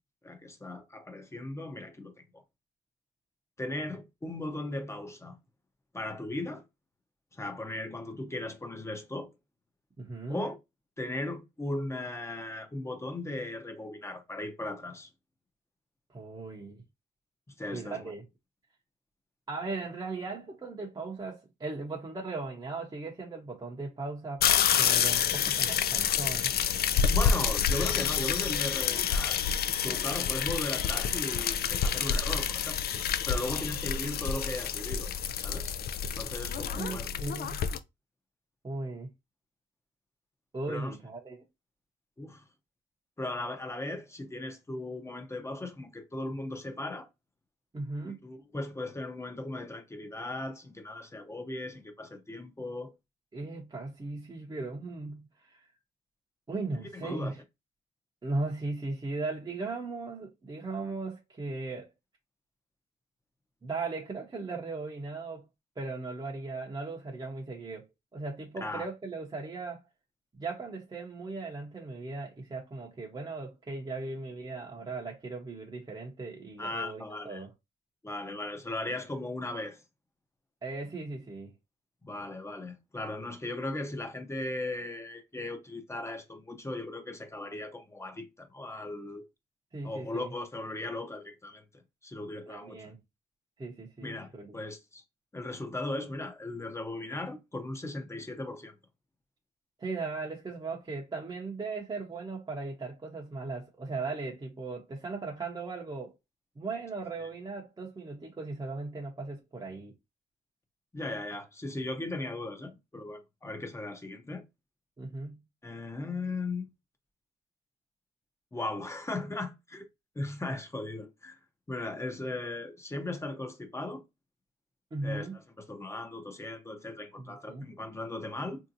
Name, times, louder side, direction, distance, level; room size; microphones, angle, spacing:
voice 1, 0.2-2.4 3.6-5.4 5.9-6.6 7.4-9.3 10.3-10.6 11.0-15.1 17.6-18.1 27.1-29.4 29.8-32.8 33.3-35.7 36.0-37.1 40.7-40.9 42.2-42.4 43.2-47.1 48.0-52.9 57.0-57.3 68.6-68.9 76.6-77.4 78.0-79.8 82.1-89.2 89.8-91.6 92.0-92.9 94.0-95.0 95.3-98.7 110.9-114.4 115.6-116.7 118.5-119.8 120.2-121.4 121.7-124.0 125.0-128.6, left 2 dB, 15° left, 0.8 m, -37 dB
voice 2, 10.0-10.4 16.1-16.8 17.7-18.2 19.5-24.4 24.8-26.5 36.8-37.7 38.6-39.1 40.5-41.5 47.7-48.2 53.3-55.7 56.5-57.4 58.2-61.9 63.6-65.5 65.8-67.9 68.1-69.8 70.3-77.5 80.6-81.5 89.7-90.3 92.5-93.0 93.6-94.6 99.8-106.1 106.6-109.9 115.0-115.4 124.9-125.4 127.2-127.8, right 3 dB, 20° right, 0.8 m, -38 dB
sound 1, 24.4-37.8, left 7 dB, 50° left, 0.4 m, -28 dB
3.5 x 2.8 x 2.6 m
cardioid pair, 90°, 20 cm